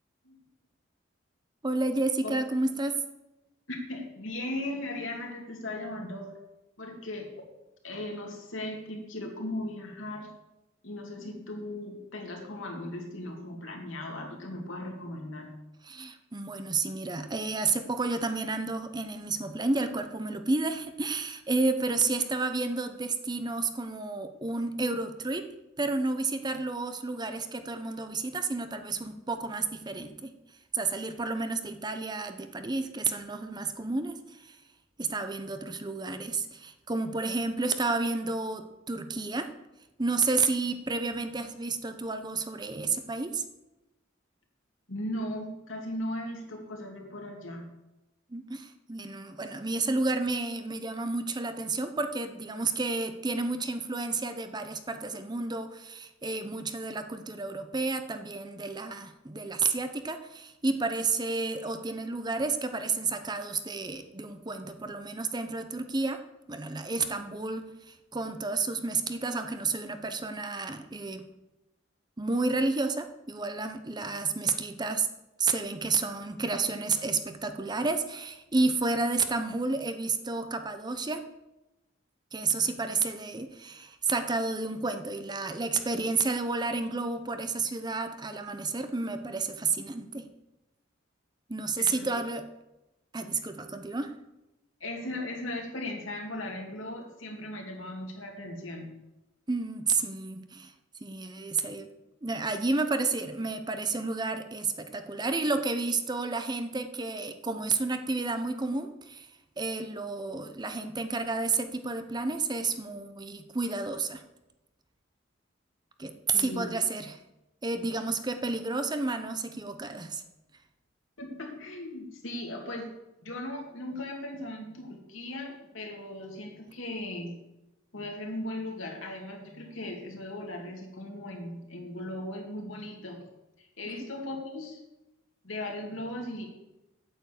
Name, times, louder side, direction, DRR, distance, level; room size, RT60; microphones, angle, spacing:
voice 1, 1.6-3.0 15.8-25.5 25.8-30.3 30.7-34.6 35.0-39.5 40.0-43.4 48.3-66.2 66.5-71.2 72.2-75.1 75.4-81.2 82.3-90.3 91.5-92.5 93.1-94.1 99.5-100.7 101.0-101.9 102.2-109.3 109.6-114.2 116.0-117.2 117.6-120.2 133.9-134.0, right 3 dB, 20° right, 8 dB, 0.7 m, -31 dB
voice 2, 3.7-6.4 6.8-7.4 7.8-10.3 10.8-15.5 44.9-47.7 91.8-92.1 94.8-98.9 116.3-116.7 121.2-122.9 123.2-127.4 127.9-133.3 133.6-134.8 135.4-136.5, left 1 dB, 85° left, 1 dB, 2.6 m, -37 dB
9.0 x 7.0 x 8.2 m, 0.96 s
head